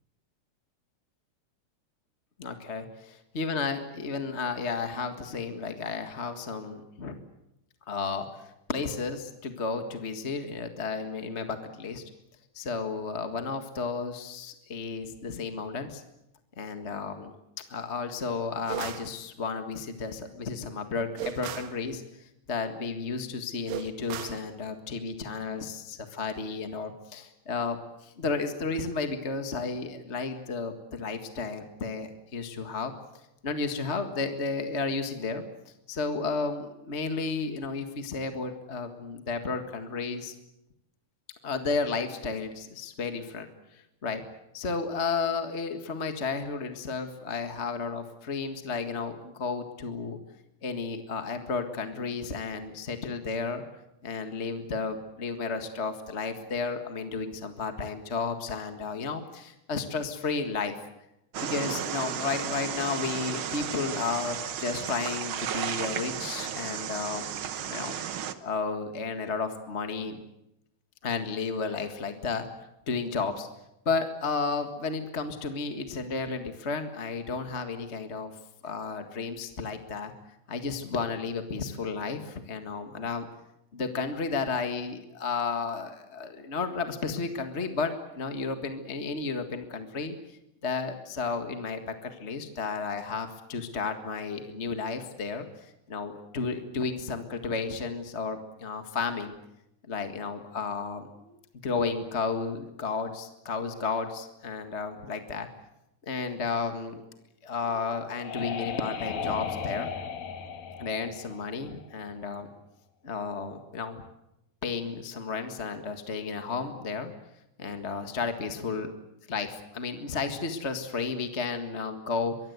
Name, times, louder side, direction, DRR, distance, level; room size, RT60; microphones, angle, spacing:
voice 1, 2.4-7.1 7.9-12.0 12.5-16.0 16.6-32.9 33.4-40.3 41.4-43.4 44.0-44.2 44.5-50.2 50.6-53.6 54.0-60.7 61.4-67.3 67.7-68.0 68.4-70.2 71.0-72.5 72.9-73.5 73.8-78.3 78.6-80.1 80.5-83.3 83.7-99.4 99.9-105.5 106.0-107.0 107.4-109.9 110.8-112.5 113.0-114.0 114.6-117.1 117.6-118.9 119.3-122.4, left 4 dB, 30° left, 7 dB, 1.2 m, -33 dB
sound 1, 18.7-19.1 21.2-21.8 23.7-24.4, right 11 dB, 80° right, 2.9 m, -36 dB
sound 2, 61.3-68.3, right 9 dB, 65° right, 1.3 m, -34 dB
sound 3, 107.6-112.2, left 7 dB, 60° left, 2.8 m, -36 dB
24.5 x 22.5 x 8.1 m, 0.86 s
omnidirectional pair, 3.9 m